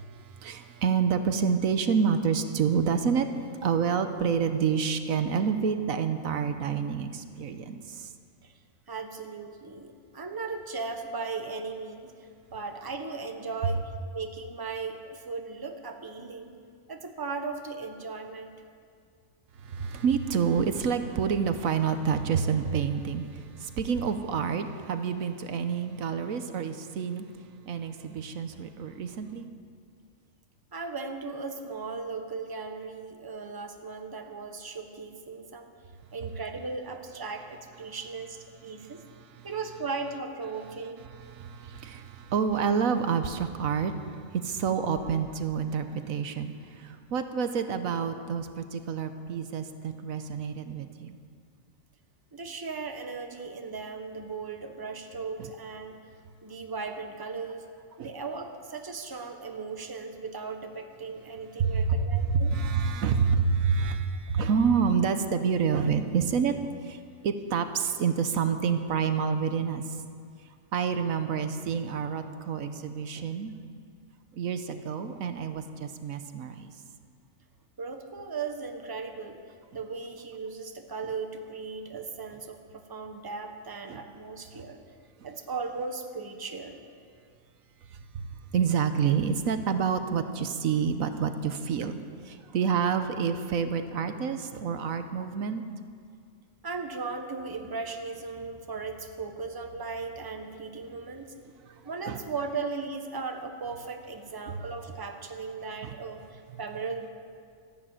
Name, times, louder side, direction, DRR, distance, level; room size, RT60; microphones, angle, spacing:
voice 1, 0.1-3.3 3.6-8.1 19.6-27.3 27.7-29.5 41.3-51.2 58.0-58.1 61.6-66.5 66.8-69.8 70.7-73.5 74.3-76.7 83.9-84.0 84.5-84.6 88.1-88.3 88.5-92.0 92.2-95.6 102.1-102.2 104.6-104.7 105.6-105.9, right 6 dB, 80° right, 9 dB, 1.3 m, -28 dB
voice 2, 8.9-16.5 16.9-18.6 30.7-35.7 36.1-39.0 39.4-41.0 52.3-56.0 56.4-57.7 58.0-62.5 77.8-79.4 79.7-84.8 85.2-86.8 96.6-101.3 101.8-107.1, right 4 dB, 20° right, 5 dB, 1.0 m, -37 dB
13.5 x 11.5 x 8.8 m, 2.2 s
omnidirectional pair, 1.4 m